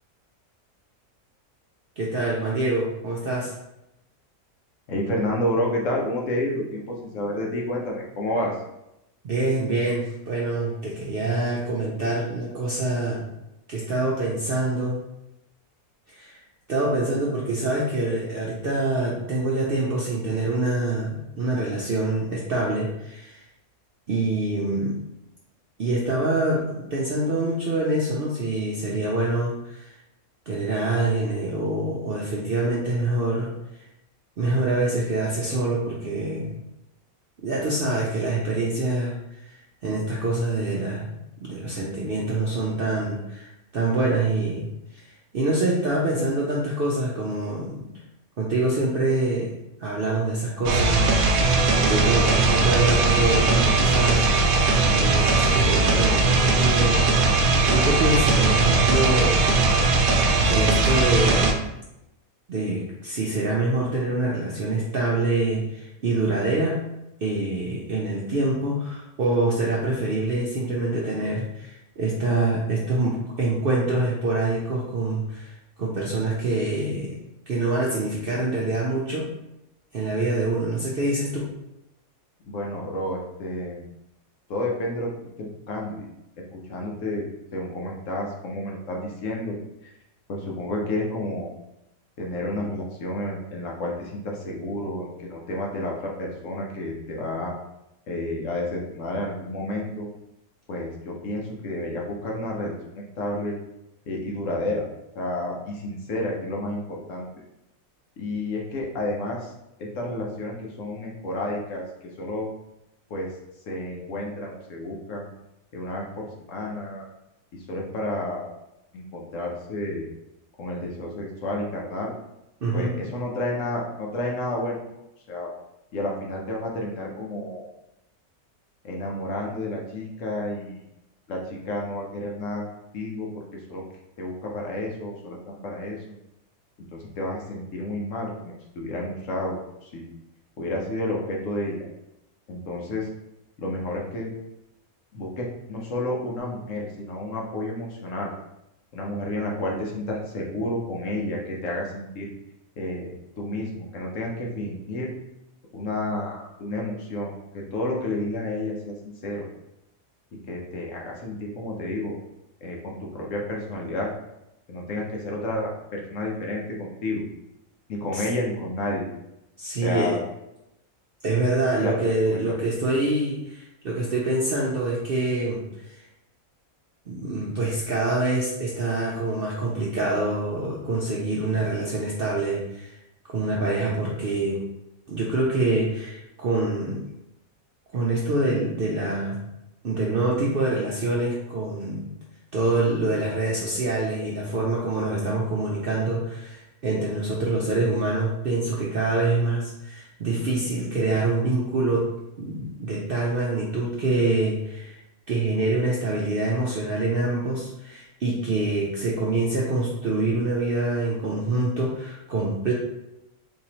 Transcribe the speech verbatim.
¿Qué tal, Juan Diego? ¿Cómo estás? Hey Fernando, bro, ¿qué tal? ¿Cómo te ha ido? Tiempo sin saber de ti, cuéntame, ¿cómo vas? Bien, bien. Bueno, te quería comentar una cosa que he estado pensando. He estado pensando porque sabes que ahorita tengo ya tiempo sin tener una, una relación estable y, y estaba pensando mucho en eso, ¿no? Si sería bueno tener a alguien eh, o, o definitivamente es mejor, mejor a veces quedarse solo porque ya tú sabes que las experiencias en estas cosas de, la- de los sentimientos no son tan, tan buenas y, y no sé, estaba pensando tantas cosas como contigo siempre hablamos de esas cosas. Yo creo que es bueno que, tú sabes, eh, experimentar otras contigo. ¿Tú qué piensas, por ejemplo, de esto de, de si será mejor tener una relación estable y duradera eh, en el tiempo o será preferible simplemente tener esta, estos encuentros esporádicos con, con personas que, que no van a significar en realidad mucho en la vida de uno? No sé qué dices tú. Bueno, bro, este, todo depende de lo que tú estés buscando y escuchándote según cómo estás, cómo me lo estás diciendo, pues supongo que quieres como tener una relación en, en la cual te sientas seguro, en que no temas de la otra persona que te va eh, a decepcionar en algún momento. Pues yo pienso que deberías buscar una relación estable eh, y duradera, o sea, y sincera, que es lo más importante. Y es que además estas relaciones que son esporádicas, que solo pues se encuentran o se buscan eh, una vez por semana y solo es para encontrarse con el deseo sexual y carnal, pues Ujú. eso no trae nada, no trae nada bueno. O sea, y a la final te vas a terminar como enamorando de la chica y la chica no va a querer nada contigo porque solo te busca para eso, solo estás para eso. Entonces te vas a sentir muy mal, como si te hubieran usado, como si hubieras sido el objeto de ella. Entonces, lo mejor es que busques no solo una mujer, sino un apoyo emocional, una mujer en la cual te sientas seguro con ella, que te haga sentir eh, tú mismo, que no tengas que fingir una, una emoción, que todo lo que le digas a ella sea sincero y que te haga sentir, como te digo, eh, con tu propia personalidad, que no tengas que ser otra persona diferente contigo, ni con ella ni con nadie. O Sí, sea, eh, es verdad, lo ya, que, lo que cuéntame. estoy, lo que estoy pensando es que mm, pues cada vez está como más complicado conseguir una relación estable con una pareja porque yo creo que con, con esto de, de la, del nuevo tipo de relaciones, con todo lo de las redes sociales y la forma como nos estamos comunicando entre nosotros los seres humanos, pienso que cada vez es más difícil crear un vínculo de tal magnitud que que genere una estabilidad emocional en ambos y que se comience a construir una vida en conjunto completa.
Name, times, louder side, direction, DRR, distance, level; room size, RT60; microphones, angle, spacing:
voice 1, 2.0-3.5 9.2-13.3 13.7-15.0 16.1-16.4 16.7-23.4 24.1-25.0 25.8-30.0 30.5-33.9 34.4-36.6 37.4-41.1 41.4-44.7 44.9-45.0 45.3-47.8 48.4-49.5 49.8-51.5 51.9-54.3 54.9-59.4 60.4-61.5 62.5-66.8 67.2-75.5 75.8-77.2 77.5-79.3 79.9-81.5 122.6-122.9 168.1-168.2 169.6-170.2 171.2-176.0 177.1-183.0 183.3-184.6 185.1-187.0 187.9-189.4 189.8-192.1 192.5-202.1 202.4-205.0 205.3-212.7, right 2 dB, 60° right, -4 dB, 0.6 m, -25 dB
voice 2, 4.9-8.6 82.4-83.8 84.5-85.1 85.4-86.1 86.5-89.6 89.8-89.9 90.3-91.5 92.2-97.5 98.1-100.1 100.7-103.6 104.1-104.9 105.1-107.3 108.2-109.5 109.8-112.5 113.1-113.3 113.7-115.3 115.7-117.1 117.7-118.5 118.9-120.0 120.6-122.1 122.7-124.9 125.3-125.5 125.9-127.7 128.8-130.8 131.3-132.6 132.9-133.3 133.7-133.8 134.2-136.0 136.9-139.5 139.8-140.1 140.6-141.8 142.5-143.1 143.6-144.3 145.1-148.3 148.9-152.3 152.8-153.1 153.4-155.1 155.7-159.5 160.5-162.2 162.6-164.1 164.7-167.2 167.9-169.1 169.8-170.2 171.8-172.0 172.3-172.6, left 1 dB, 65° left, -1 dB, 1.0 m, -30 dB
sound 1, 50.7-61.5, right 3 dB, 80° right, 1.0 m, -19 dB
3.9 x 2.7 x 2.9 m, 0.88 s
omnidirectional pair, 1.5 m